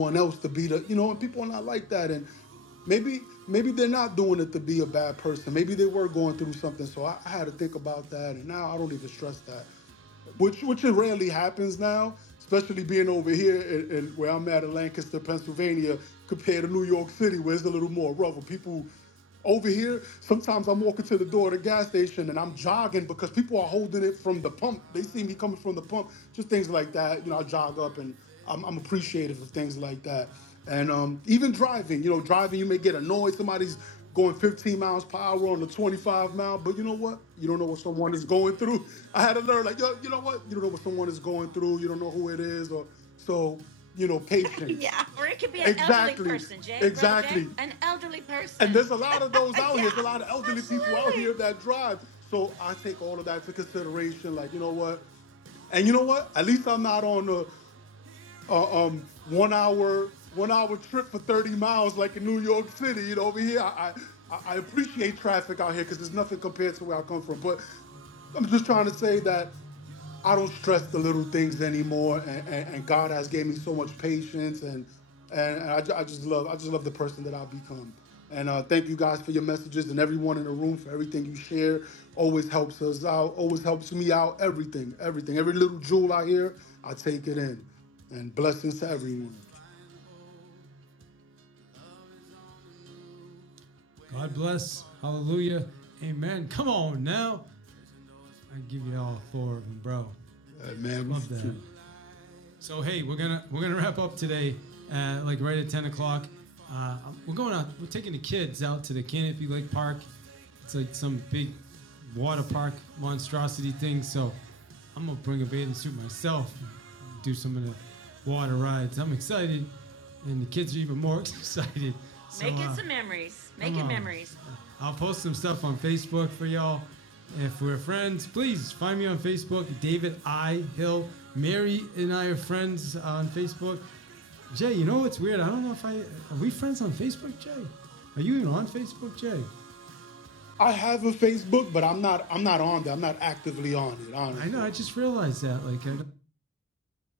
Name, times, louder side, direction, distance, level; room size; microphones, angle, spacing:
voice 1, 0.0-2.3 2.9-9.6 10.4-12.1 12.5-18.8 19.4-28.1 28.5-30.3 30.7-42.9 43.3-43.6 43.9-44.8 45.6-46.4 46.8-47.5 48.6-52.0 52.3-55.0 55.7-57.5 58.5-67.8 68.3-69.5 70.2-74.8 75.3-77.9 78.3-86.5 86.8-87.6 88.1-89.4 100.5-101.2 101.4-101.6 140.6-144.7, left 4 dB, 35° left, 0.3 m, -27 dB
voice 2, 44.7-48.7 49.1-50.0 50.4-51.3 122.3-124.3 145.9-146.0, right 7 dB, 55° right, 0.3 m, -31 dB
sound 1, 67.8-73.9, equal, 65° left, 1.7 m, -44 dB
voice 3, 94.1-94.8 95.0-95.6 96.0-97.4 98.7-100.0 101.1-101.5 102.7-104.5 104.9-106.2 106.7-107.7 107.9-109.9 110.7-111.5 112.2-112.7 113.0-114.3 115.0-116.4 117.2-117.7 118.3-119.6 120.2-121.9 122.4-122.8 123.6-124.0 124.8-126.8 127.3-131.0 131.4-133.8 134.5-137.7 138.2-139.4 144.3-146.0, right 3 dB, 90° right, 0.8 m, -29 dB
6.7 x 5.0 x 5.4 m
head